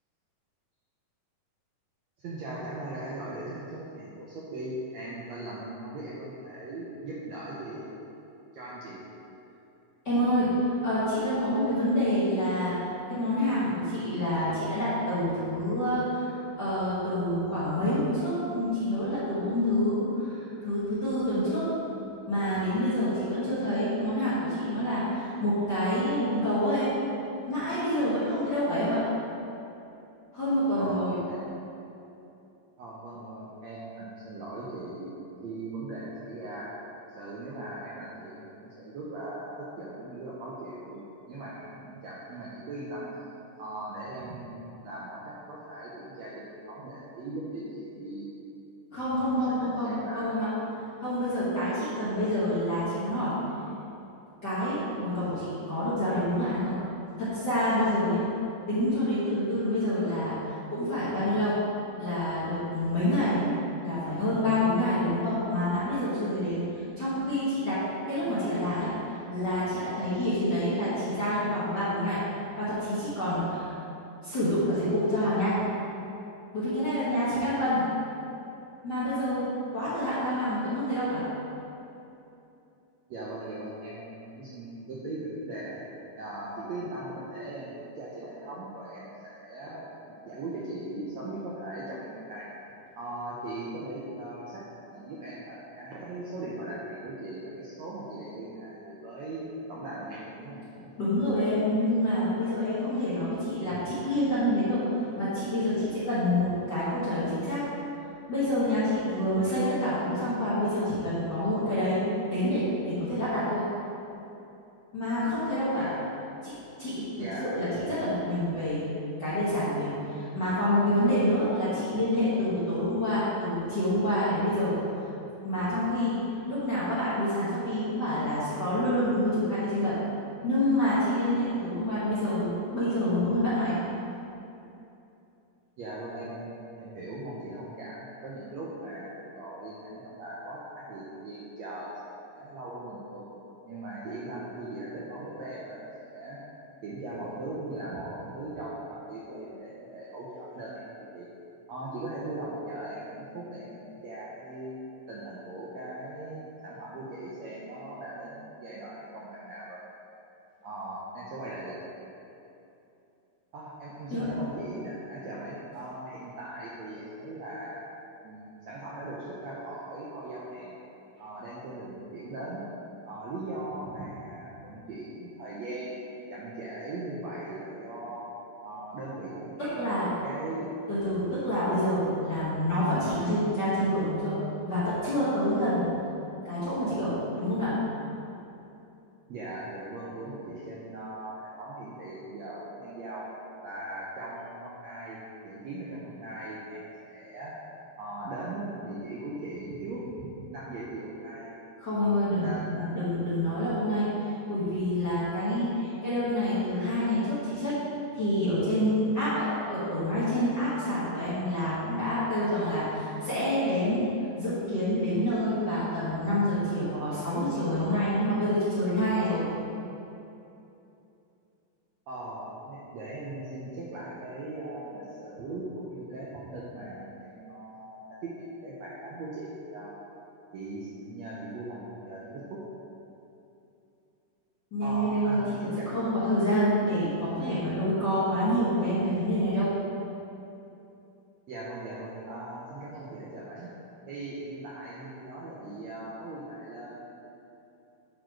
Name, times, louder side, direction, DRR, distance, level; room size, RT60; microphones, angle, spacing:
voice 1, 2.2-7.8 8.5-9.0 30.8-31.4 32.8-35.1 35.4-36.7 37.2-43.1 43.6-48.3 49.1-50.2 79.9-80.0 83.1-85.8 86.2-89.9 90.2-92.5 93.0-100.9 115.7-116.0 117.2-117.5 135.8-141.9 142.3-143.3 143.7-146.4 146.8-150.9 151.1-151.3 151.7-153.7 154.0-154.8 155.1-159.8 160.6-161.8 163.5-167.8 168.2-170.8 171.2-172.6 173.0-178.3 178.6-179.9 180.2-180.7 189.3-193.3 193.6-197.6 198.0-201.5 202.4-202.9 222.1-230.0 230.5-232.6 234.8-235.9 241.5-243.7 244.1-247.3, right 2 dB, 70° right, -6 dB, 1.7 m, -39 dB
voice 2, 10.0-21.6 22.3-26.9 27.4-29.0 30.3-31.2 48.9-50.5 51.0-53.3 54.4-56.8 57.2-58.2 58.7-61.6 62.0-63.4 63.8-67.8 68.1-72.2 72.6-73.7 74.2-75.6 76.5-77.9 78.8-79.5 79.7-81.2 101.0-104.8 105.2-107.6 108.3-112.0 112.3-113.6 114.9-115.9 116.4-116.5 116.8-117.0 117.4-118.8 119.2-124.8 125.4-126.1 126.5-129.9 130.4-133.8 164.1-164.2 179.8-180.1 180.9-184.3 184.7-185.9 186.4-187.8 201.8-207.8 208.1-214.1 214.4-219.5 234.7-235.4 235.8-239.7, left 1 dB, 40° left, -12 dB, 1.6 m, -27 dB
11.0 x 4.2 x 4.7 m, 2.8 s
omnidirectional pair, 4.1 m